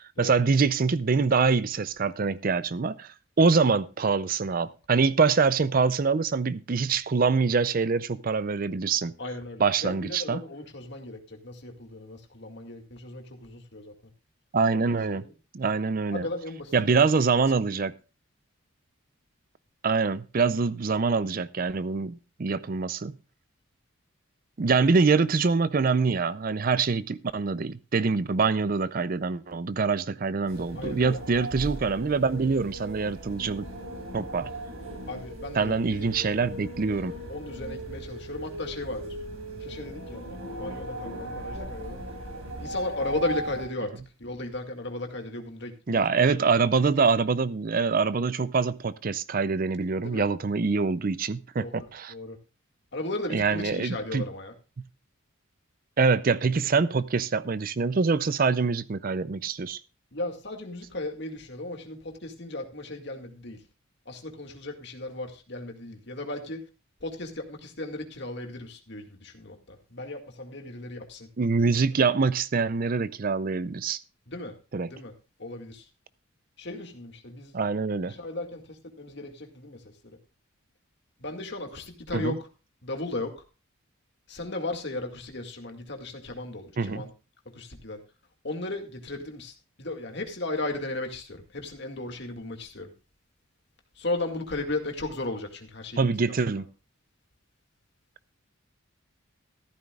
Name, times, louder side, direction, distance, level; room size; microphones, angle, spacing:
voice 1, 0.2-9.1 9.6-10.4 14.5-15.2 15.5-16.3 16.7-17.9 19.8-23.1 24.6-33.7 34.1-34.5 35.5-37.1 45.9-52.1 53.3-54.2 56.0-59.8 71.4-74.0 74.7-74.9 77.5-78.2 82.1-82.3 86.8-87.1 96.0-96.7, right 4 dB, 40° right, 0.5 m, -25 dB
voice 2, 9.2-13.9 15.1-15.3 16.1-17.0 17.3-17.5 30.7-31.2 35.1-36.3 37.3-39.2 39.6-42.0 42.6-43.9 44.2-46.0 50.0-50.3 51.6-51.8 52.1-52.4 52.9-54.5 56.5-56.9 60.1-63.6 64.1-66.6 67.0-71.3 71.5-71.7 74.3-74.5 74.8-75.1 75.4-75.9 76.6-77.5 78.0-80.2 81.2-82.4 82.8-83.3 84.3-87.1 87.6-88.0 88.4-89.5 89.8-92.9 94.0-96.1, left 2 dB, 55° left, 2.1 m, -36 dB
sound 1, 30.5-43.7, right 1 dB, 85° right, 6.3 m, -38 dB
14.5 x 13.0 x 2.4 m
head